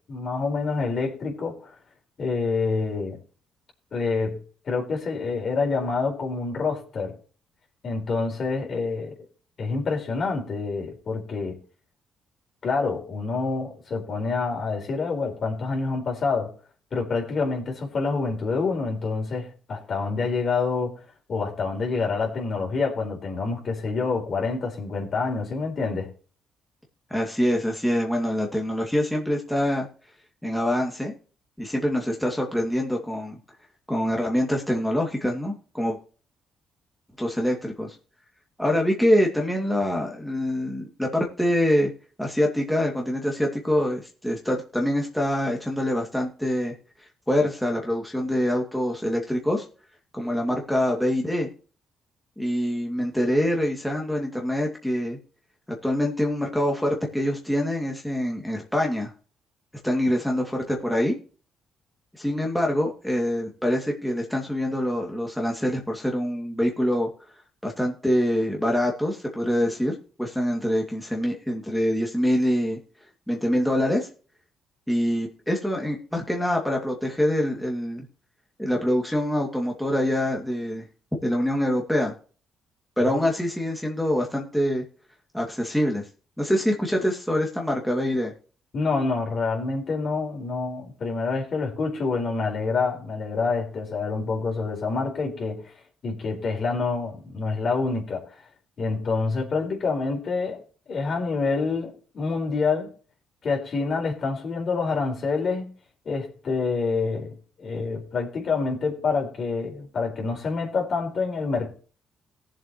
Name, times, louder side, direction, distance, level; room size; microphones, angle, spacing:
voice 1, 0.1-1.7 2.2-3.2 3.9-7.2 7.8-9.1 9.6-11.6 12.6-16.5 16.9-20.9 21.3-26.1 83.0-83.1 88.7-95.7 96.0-98.2 98.8-100.6 100.9-102.9 103.4-105.7 106.0-111.7, left 4 dB, 50° left, 4.4 m, -27 dB
voice 2, 27.1-29.9 30.4-31.1 31.6-33.4 33.9-36.0 37.2-37.9 38.6-41.9 42.2-46.7 47.3-49.6 50.1-51.5 52.4-55.2 55.8-59.1 59.8-61.2 62.1-67.1 67.6-72.8 73.3-74.1 74.9-78.1 78.6-80.8 81.2-82.1 83.0-84.8 85.3-86.0 86.4-88.3, equal, 5° left, 2.4 m, -25 dB
18.5 x 7.5 x 3.1 m
cardioid pair, 90°, 0 cm